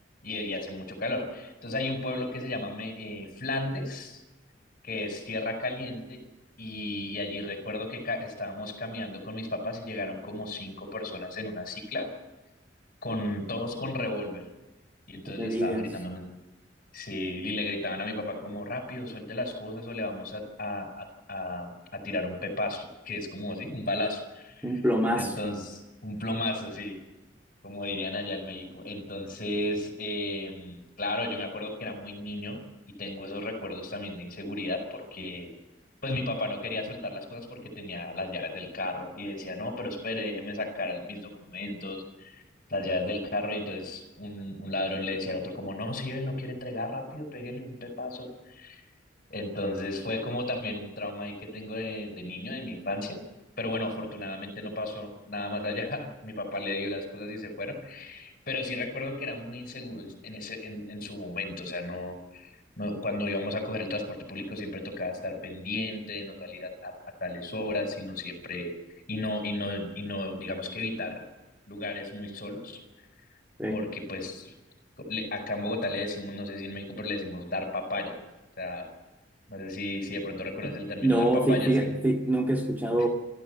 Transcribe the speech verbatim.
y de día hace mucho calor. Entonces hay un pueblo que se llama eh, Flandes, que es tierra caliente, y allí recuerdo que estábamos caminando con mis papás y llegaron como cinco personas en una cicla, con, todos con revólver. Y entonces ¿Qué le estaban digas? gritando, sí, y le gritaban a mi papá como rápido, suelte las cosas o le vamos a, a, a, a tirar un pepazo, que es como así, un balazo. Un plomazo. Entonces, un plomazo, sí, como dirían allá en México. Entonces, eh, claro, yo me acuerdo que era muy niño y tengo esos recuerdos también de inseguridad porque pues mi papá no quería soltar las cosas porque tenía las llaves del carro y decía, no, pero espere, déjeme sacar mis documentos, las llaves del carro, y entonces un, un ladrón le decía al otro como, no, si él no quiere entregar rápido, pégale un pepazo. Entonces fue como también un trauma ahí que tengo de, de niño, de mi infancia. Pero bueno, afortunadamente no pasó nada más allá. Mi papá le dio las cosas y se fueron. Pero sí recuerdo que era muy inseguro en, ese, en, en su momento. O sea, no, no, cuando íbamos a coger el transporte público siempre tocaba estar pendiente, de no salir a, a, a tales horas, sino siempre, y no, y no, y no, digamos que evitar lugares muy solos. Sí. Porque pues le, acá en Bogotá le decimos, no sé si en México, pero le decimos dar papaya. O sea, no sé si, si de pronto recuerdas el término dar No, papaya. fíjate, nunca he escuchado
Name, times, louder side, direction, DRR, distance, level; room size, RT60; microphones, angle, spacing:
voice 1, 0.2-4.2 4.8-6.2 6.6-12.1 13.0-14.5 15.1-16.3 16.9-24.8 25.1-27.0 27.6-32.6 33.0-35.5 36.0-42.4 42.7-48.8 49.3-53.2 53.6-62.5 62.8-66.9 67.2-71.2 71.7-72.8 73.7-74.5 75.0-78.2 78.6-78.9 79.5-82.0 83.0-83.1, left 2 dB, 50° left, 5 dB, 5.0 m, -34 dB
voice 2, 15.4-15.9 24.6-25.3 73.6-73.8 80.6-80.7 81.0-83.1, right 1 dB, 10° right, 1 dB, 2.0 m, -25 dB
27.5 x 13.0 x 8.1 m, 1.1 s
head